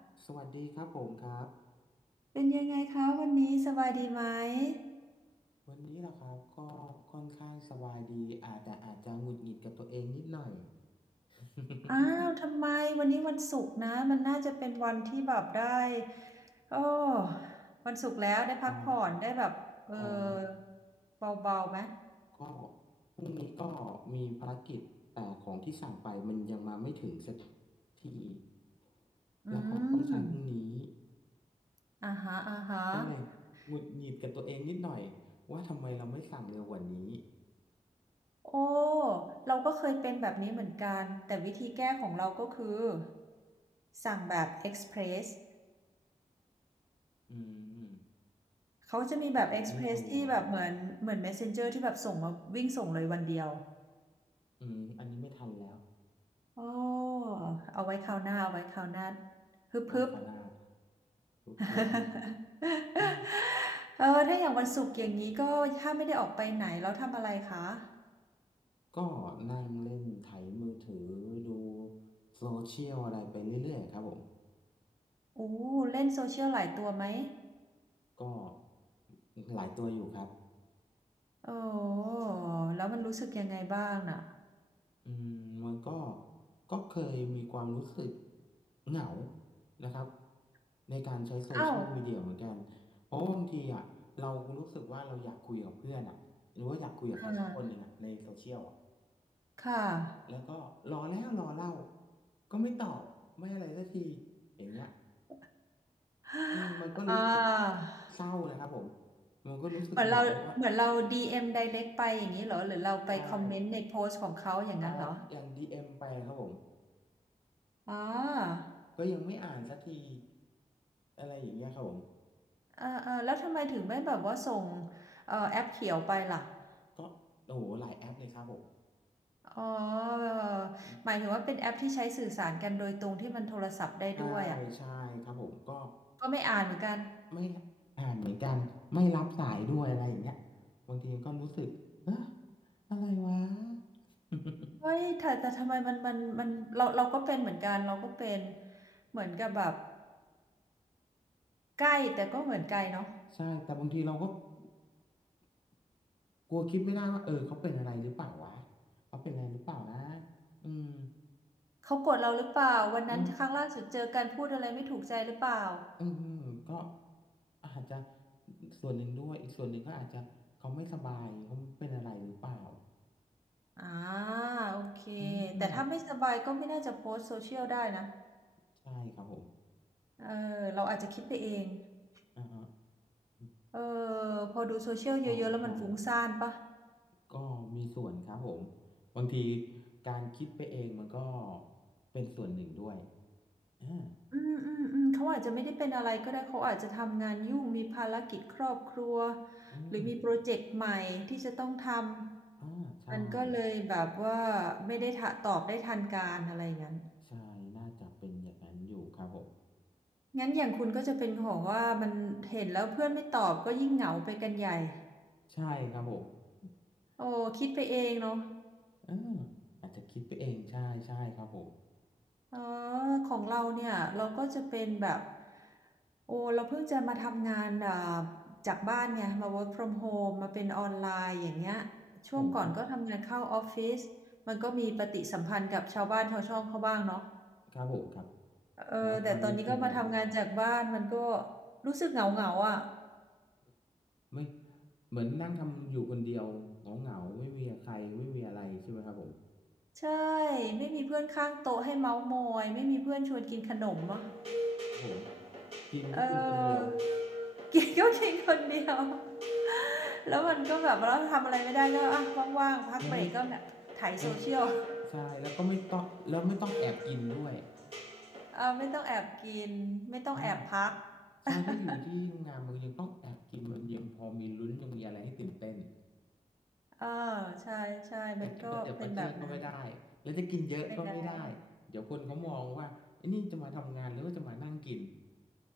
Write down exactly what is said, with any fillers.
สวัสดีครับผมครับเป็นยังไงคะวันนี้สบายดีไหมวันนี้เหรอครับก็ค่อนข้างสบายดีอาจแต่อาจจะหงุดหงิดกับตัวเองนิดหน่อย อ้าวทำไมวันนี้วันศุกร์นะมันน่าจะเป็นวันที่แบบได้โอ้วันศุกร์แล้วได้พัอ๋อกผ่อนได้แบบเอออ๋อเบาๆไหมก็พรุ่งนี้ก็มีภารกิจแต่ของที่สั่งไปมันยังมาไม่ถึงสักทีอืแล้วก็ต้องใช้พรุ่งมนี้อ่าฮะอ่าฮะก็เลยหงุดหงิดกับตัวเองนิดหน่อยว่าทำไมเราไม่สั่งเร็วกว่านี้โอ้เราก็เคยเป็นแบบนี้เหมือนกันแต่วิธีแก้ของเราก็คือสั่งแบบเอ็กซ์เพรส อืมเขาจะมีแบบ แบบนี้ Express ทำยังไงที่แบบเหมือนเหมือน Messenger ที่แบบส่งมาวิ่งส่งเลยวันเดียวอืมอันนี้ไม่ทันแล้วโอ้เอาไว้คราวหน้าเอาไว้คราวหน้าฮึบฮึบ ไว้คราวหน้าปุ๊บๆ เออถ้าอย่างวันศุกร์อย่างนี้ก็ถ้าไม่ได้ออกไปไหนแล้วทำอะไรคะก็นั่งเล่นไถมือถือดูโซเชียลอะไรไปเรื่อยๆครับผมโอ้เล่นโซเชียลหลายตัวไหมก็หลายตัวอยู่ครับโอ้แล้วมันรู้สึกยังไงบ้างน่ะอืมมันก็ก็เคยมีความรู้สึกเหงานะครับในการใช้โซอ้าวเชียลมีเดียเหมือนกันเพราะว่าบางทีอะเรารู้สึกว่าเราอยากคุยกับเพื่อนอะหรือว่าอยากคุยกับใครสักคนหนึ่งอะในโซเชียลอะค่ะแล้วก็รอแล้วรอเล่าก็ไม่ตอบไม่อะไรสักทีอย่างเงี้ย อืมมันก็อ่รู้สึกาเศร้านะครับผมมันก็รู้สึเหมือนเรากเหงาว่าเหมือนเรา ดี เอ็ม direct ไปอย่างนี้เหรอหรือเราไปใช่คอมเมนต์ในโพสต์ของเขาอย่างนั้นเหรออ่าอย่าง ดี เอ็ม ไปครับผมอ่าก็ยังไม่อ่านสักทีอะไรอย่างเงี้ยครับผมอ่าอ่าแล้วทำไมถึงไม่แบบว่าส่งเอ่อแอปเขียวไปล่ะ ก็โอ้โหหลายแอปเลยครับผมอ๋อหมายถึงว่าเป็นแอปที่ใช้สื่อสารกันโดยตรงที่มันโทรศัพท์ได้ใช่ด้วยอ่ะใช่ครับผมก็ก็ไม่อ่านเหมือนกันไม่อ่านเหมือนกันไม่รับสายด้วยอะไรอย่างเงี้ยบางทีก็รู้สึกเอะอะไรวะ เฮ้ยแต่แต่ทำไมมันมันมันเราเราก็เป็นเหมือนกันเราก็เป็นเหมือนกับแบบใกล้แต่ก็เหมือนไกลเนาะใช่แต่บางทีเราก็กลัวคิดไม่ได้ว่าเออเขาเป็นอะไรหรือเปล่าวะเขาเป็นอะไรหรือเปล่านะอืมเขาโกรธเราหรือเปล่าวันนั้นอืม ครั้งล่าสุดเจอกันพูดอะไรไม่ถูกใจหรือเปล่าอืมก็อาจจะส่วนหนึ่งด้วยอีกส่วนหนึ่งก็อาจจะเขาไม่สบายเขาเป็นอะไรหรือเปล่าอ่าโอเคอืแต่มถ้าไม่สบายก็ไม่น่าจะโพสต์โซเชียลได้นะใช่ครับผมเออเราอาจจะคิดไปเองอ่าฮะเออพอดูโซเชียลเยใช่อะๆแล้วมันใช่ฟุ้งซ่านปะ ก็มีส่วนครับผมบางทีการคิดไปเองมันก็เป็นส่วนหนึ่งด้วยอ่าอืมอืมอืมเขาอาจจะไม่ได้เป็นอะไรก็ได้เขาอาจจะทำงานยุ่งมีภารกิจครอบครัวอืหรือมมีโปรเจกต์ใหม่ที่จะต้องทอ่าำใช่มันก็เลยแบบว่าไม่ได้ทะตอบได้ทันการอะไรอย่างนั้นใช่น่าจะเป็นอย่างนั้นอยู่ครับผมงั้นอย่างคุณก็จะเป็นของว่ามันเห็นแล้วเพื่อนไม่ตอบก็ยิ่งเหงาไปกันใหญ่ใช่ครับผมโอ้คิดไปเองเนาะเอออาจจะคิดไปเองใช่ใช่ครับผมเออของเราเนี่ยเราก็จะเป็นแบบโอ้เราเพิ่งจะมาทำงานอ่าจากบ้านไงมา work from home มาเป็นออนไลน์อย่างเงี้ยช่วงก่อนก็ผมทำงานเข้าออฟฟิศมันก็มีปฏิสัมพันธ์กับชาวบ้านชาวช่องเขาบ้างเนาะครับผมครับเออแล้วตอนนี้แต่ตอนนี้ก็เป็นยังไงบ้าง มาทำงานจากบ้านมันก็รู้สึกเหงาเหงาอ่ะไม่เหมือนนั่งทำอยู่คนเดียวเหงาๆไม่มีใครไม่มีอะไรใช่ไหมครับผมใช่ไม่มีเพื่อนข้างโต๊ะให้เมาท์มอยไม่มีเพื่อนชวนกินขนมอ่ะครับผมกินเก็กินคนเดียวออกินก็กินคนเดียวแล้วมันก็แบบเราทำอะไรไม่ได้ก็อ่ะว่างๆพักแล้วไม่เบรกก็แบบไถโซแล้วเชียล ใช่แล้วก็ไม่ต้องแล้วไม่ต้องแอบกินด้วยเออไม่ต้องแอบกินไม่ต้องแออาบพักใช่ถ้าอยู่ที่ทำงานมันยังต้องแอบกินมันยังพอมีลุ้นยังมีอะไรให้ตื่นเต้นเออใช่ใช่มัแต่นก็เดี๋ยวเป็นประเทศแบบนั้นก็ไม่ได้แล้วจะกินเยอะไม่ได้ก็ไม่ได้เดี๋ยวคนเขามองว่าไอ้นี่จะมาทำงานหรือว่าจะมานั่งกิน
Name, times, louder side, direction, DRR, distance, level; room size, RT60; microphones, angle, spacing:
voice 1, 0.2-1.5 5.7-10.6 11.3-12.1 18.6-18.9 19.9-20.4 22.4-22.7 23.2-24.8 25.2-27.5 28.0-28.4 29.5-30.9 32.9-33.2 33.7-35.1 35.5-37.2 47.3-48.0 49.4-50.4 54.6-55.8 56.6-56.8 59.9-60.5 61.5-62.1 63.0-63.2 68.9-71.9 72.3-74.2 78.2-78.5 79.4-80.3 85.0-86.2 86.7-88.1 88.9-89.3 89.8-90.1 90.9-92.8 93.1-93.8 94.2-96.1 96.5-98.7 100.3-101.9 102.5-103.1 103.4-104.2 104.6-104.9 106.5-107.4 108.1-108.9 109.4-110.5 113.1-113.6 114.8-116.6 119.0-120.2 121.2-122.0 127.0-127.1 127.5-128.7 130.8-131.0 134.2-135.9 137.3-137.6 138.0-140.4 140.9-141.7 142.1-142.3 142.9-143.8 144.3-144.5 153.3-154.3 156.5-158.6 159.2-160.2 160.6-161.1 163.1-163.3 166.0-166.9 167.6-168.0 168.6-170.2 170.6-172.8 175.2-175.8 178.8-179.5 182.4-182.7 183.4-183.5 185.2-185.9 187.3-188.7 189.1-191.6 192.1-193.0 193.8-194.1 199.7-200.2 202.6-203.5 207.2-209.4 215.5-216.3 219.1-219.5 219.8-221.7 232.3-232.7 237.7-238.2 239.0-240.1 244.3-244.8 245.1-249.3 254.9-255.3 255.9-256.9 263.0-263.3 264.2-264.4 265.1-267.6 270.3-270.6 271.5-275.9 278.4-280.0 280.2-281.6 281.9-285.1, left 2 dB, 40° left, 3 dB, 1.3 m, -40 dB
voice 2, 2.3-4.8 11.9-16.4 16.7-19.6 19.9-20.6 21.2-22.0 29.4-30.4 32.0-33.1 38.4-43.0 44.0-45.3 48.9-53.6 56.6-59.2 59.7-60.1 61.6-67.9 75.4-77.3 81.4-84.2 91.5-91.9 97.2-97.5 99.6-100.1 105.3-105.4 106.2-108.2 110.0-115.2 117.9-118.7 122.8-126.5 129.5-134.6 136.2-137.1 144.8-148.5 149.1-149.8 151.8-153.2 161.8-165.8 173.8-178.1 180.2-181.8 183.7-186.6 194.3-202.4 203.1-207.1 210.3-215.0 217.2-218.5 222.5-225.3 226.3-232.0 232.2-234.1 234.5-237.2 238.8-241.5 241.8-242.9 250.0-254.3 256.2-256.9 257.7-259.3 259.6-263.6 264.0-264.7 268.5-271.0 271.5-272.0 277.0-279.6 280.9-281.0 281.2-281.5, right 1 dB, 25° right, 6 dB, 0.8 m, -33 dB
sound 1, 253.7-269.0, equal, 45° right, 2.4 m, -41 dB
22.5 x 8.4 x 2.9 m, 1.4 s
wide cardioid pair, 60°, 14 cm